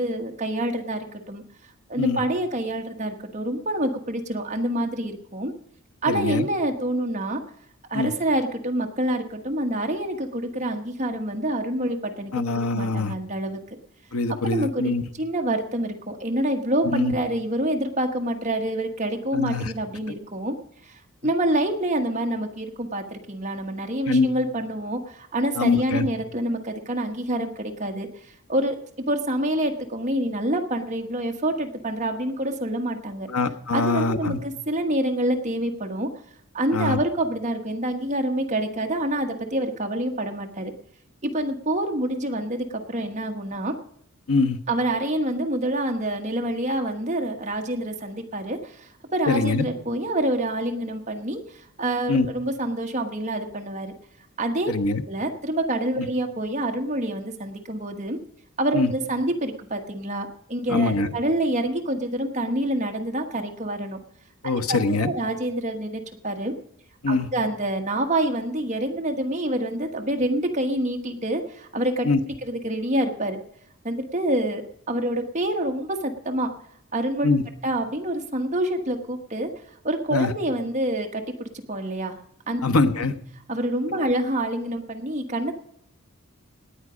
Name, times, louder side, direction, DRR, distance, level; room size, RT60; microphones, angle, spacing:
voice 1, 0.0-1.4 1.9-5.5 6.0-7.4 7.9-13.6 14.4-20.6 20.8-28.8 29.1-33.3 33.7-36.1 36.5-40.7 41.2-43.8 44.7-53.9 54.4-54.7 55.1-58.2 58.6-64.0 64.4-66.6 67.1-72.1 72.4-73.4 73.8-76.5 76.9-77.3 77.6-79.5 79.8-82.2 82.5-82.6 83.5-85.5, right 1 dB, 30° right, 3 dB, 1.4 m, -27 dB
voice 2, 6.1-6.4 7.9-8.1 12.3-13.1 14.1-15.0 16.8-17.1 19.3-19.7 24.0-24.3 25.6-26.1 33.3-34.4 36.7-37.0 44.3-44.6 49.3-49.7 52.1-52.3 54.7-55.0 56.0-56.1 58.7-58.9 60.7-61.1 64.4-65.1 67.0-67.3 72.0-72.2 77.2-77.4 80.1-80.3 82.6-83.1 83.9-84.0, left 3 dB, 80° left, 9 dB, 1.1 m, -23 dB
18.0 x 10.0 x 5.1 m, 0.72 s
head